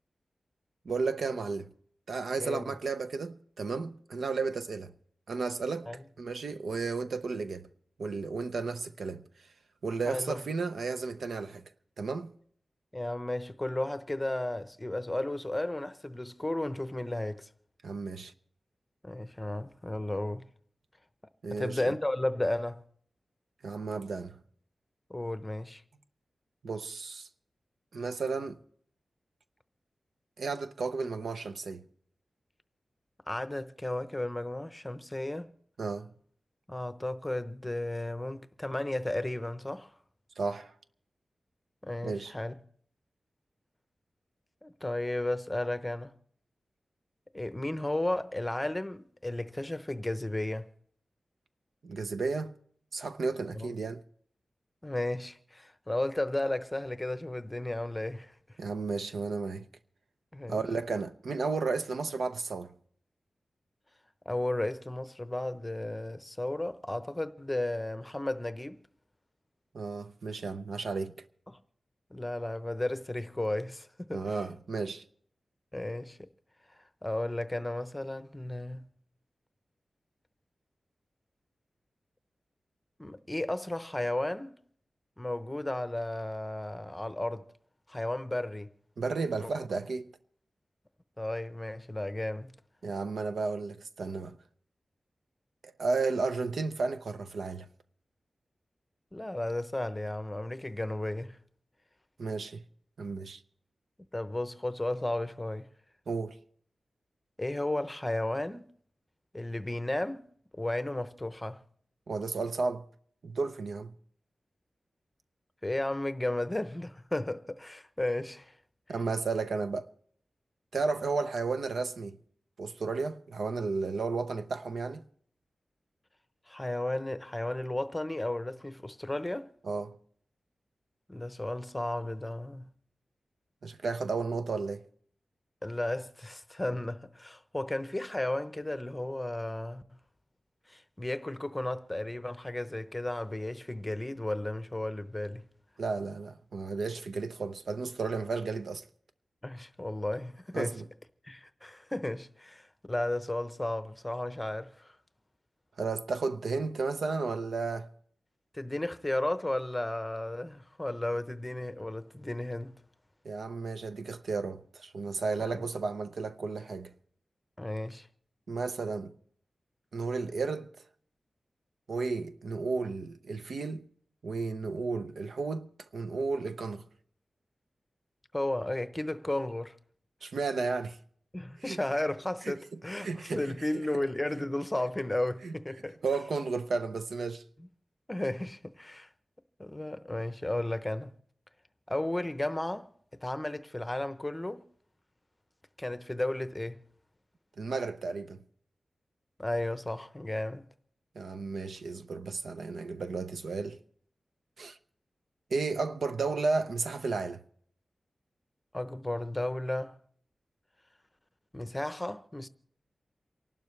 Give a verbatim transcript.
بقول لك ايه يا معلم؟ تع- عايز العب ايه. معاك لعبه كده. تمام، هنلعب لعبه اسئله. انا اسالك حلو. ماشي و... وانت تقول الاجابه وال... وانت نفس الكلام. واللي يخسر حلو فينا هيعزم التاني على حاجه. تمام. يا عم ماشي، كل واحد كده يبقى سؤال وسؤال ونحسب السكور ونشوف مين اللي هيكسب. يا عم ماشي. ماشي يا معلم، يلا قول. هتبدأ ماشي انت ولا أبدأ انا؟ يا عم، ابدا انا. قول ماشي. بص، مثلا ايه عدد كواكب المجموعه الشمسيه؟ عدد كواكب المجموعة الشمسية. اه. اعتقد آه، ممكن تمانية تقريبا، صح؟ صح. ماشي ماشي. حلو. طيب اسألك انا. إيه، مين هو العالم اللي اكتشف الجاذبية؟ الجاذبيه اسحاق نيوتن اكيد آه. يعني. ماشي. انا قلت ابدأ لك سهل كده، اشوف الدنيا عاملة ايه. يا عم ماشي وانا معاك. اقول ماشي. لك انا، مين اول رئيس لمصر بعد الثوره؟ أول رئيس لمصر بعد آه، الثورة أعتقد آه، محمد نجيب. اه ماشي يا عم، عاش عليك. صح. لا لا، بدرس تاريخ كويس. اه ماشي. ماشي. أقول لك أنا مثلا آه، إيه أسرع حيوان موجود على على الأرض؟ حيوان بري بري يبقى الفهد موجود. اكيد. طيب ماشي، لا جامد. يا عم انا بقى اقول لك، استنى بقى. آه الارجنتين في انهي قاره في العالم؟ لا لا، ده سهل يا عم، أمريكا الجنوبية. ماشي يا عم ماشي. طب بص، خد سؤال صعب شوية. قول. إيه هو الحيوان اللي بينام وعينه مفتوحة؟ هو ده سؤال صعب؟ الدولفين يا عم. في ايه يا عم الجمدان ده؟ ماشي. يا عم اسالك انا بقى. تعرف ايه هو الحيوان الرسمي في استراليا، الحيوان اللي هو الوطني بتاعهم يعني؟ حيوان الحيوان الوطني او الرسمي في استراليا. اه. ده سؤال صعب ده. ده شكله هياخد اول نقطه ولا ايه؟ لا است- استنى. هو كان في حيوان كده اللي هو بياكل كوكونات تقريبا، حاجة زي كده، بيعيش في الجليد، ولا مش هو اللي في بالي؟ لا لا لا، ما بيعيش في الجليد خالص، بعدين استراليا ما فيهاش جليد اصلا. ماشي والله. ماشي. اصلا. ماشي. لا ده سؤال صعب بصراحة، مش عارف. خلاص، تاخد هنت مثلا ولا؟ تديني اختيارات ولا ولا تديني ولا تديني هنت؟ يا عم ماشي، هديك اختيارات عشان اسهلها لك. بص، ابقى عملت لك كل حاجة. ماشي. مثلا نقول القرد، ونقول الفيل، ونقول الحوت، ونقول الكنغر. هو اكيد الكونغر. اشمعنى يعني؟ مش عارف، حسيت. اصل الفيل والقرد دول صعبين قوي. هو الكنغر فعلا، بس ماشي. ماشي. لا ماشي، اقول لك انا. اول جامعة اتعملت في العالم كله كانت في دولة ايه؟ المغرب تقريبا. ايوه صح، جامد. يا عم ماشي، اصبر بس على هنا، اجيب لك دلوقتي سؤال. ايه اكبر دولة مساحة في العالم؟ اكبر دولة مساحة مس...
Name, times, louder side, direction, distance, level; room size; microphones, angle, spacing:
voice 1, 0.8-1.7 2.1-4.9 5.3-5.9 6.2-7.7 8.0-9.2 9.8-11.6 12.0-12.3 17.8-18.3 21.4-21.9 23.6-24.4 26.6-27.3 27.9-28.6 30.4-31.9 35.8-36.1 40.4-40.7 42.0-42.3 51.8-52.5 52.9-54.0 58.6-59.6 60.5-62.7 69.7-71.2 74.1-75.0 89.0-90.1 92.8-94.4 95.6-97.7 102.2-102.6 103.0-103.4 106.1-106.4 112.1-112.9 113.2-113.9 118.9-119.9 120.7-122.2 122.6-125.0 129.7-130.0 133.6-134.9 145.8-148.8 150.5-150.8 155.8-157.9 163.2-166.9 168.5-169.1 169.9-170.7 171.9-173.9 174.2-176.8 180.2-181.0 181.7-181.8 182.4-182.5 183.0-183.9 185.4-185.5 186.0-187.4 197.6-198.4 201.1-203.8 204.6-204.8 205.5-207.4, right 4 dB, 90° right, 0.7 m, -33 dB
voice 2, 2.4-2.7 5.9-6.0 10.0-10.4 12.9-17.5 19.0-20.5 21.5-22.8 25.1-25.8 33.3-35.5 36.7-39.9 41.8-42.6 44.6-46.1 47.3-50.7 53.5-53.7 54.8-58.3 60.3-60.6 64.3-68.8 71.5-71.6 72.1-74.4 75.7-76.2 77.0-78.9 83.0-84.5 85.2-87.4 87.9-88.7 89.4-89.5 91.2-92.5 99.1-101.4 104.1-105.7 107.4-108.6 109.3-110.3 110.5-111.6 115.6-118.5 126.5-129.5 131.1-132.7 135.6-139.8 140.7-145.4 149.4-150.8 151.3-154.9 158.5-162.8 167.6-168.1 178.3-179.7 181.3-186.0 188.1-189.1 189.6-191.1 191.9-192.9 193.2-194.6 195.8-196.8 199.4-200.6 208.7-210.0 211.5-212.5, left 1 dB, 15° left, 0.7 m, -34 dB
28.5 x 12.0 x 3.2 m
wide cardioid pair, 100°, 0 cm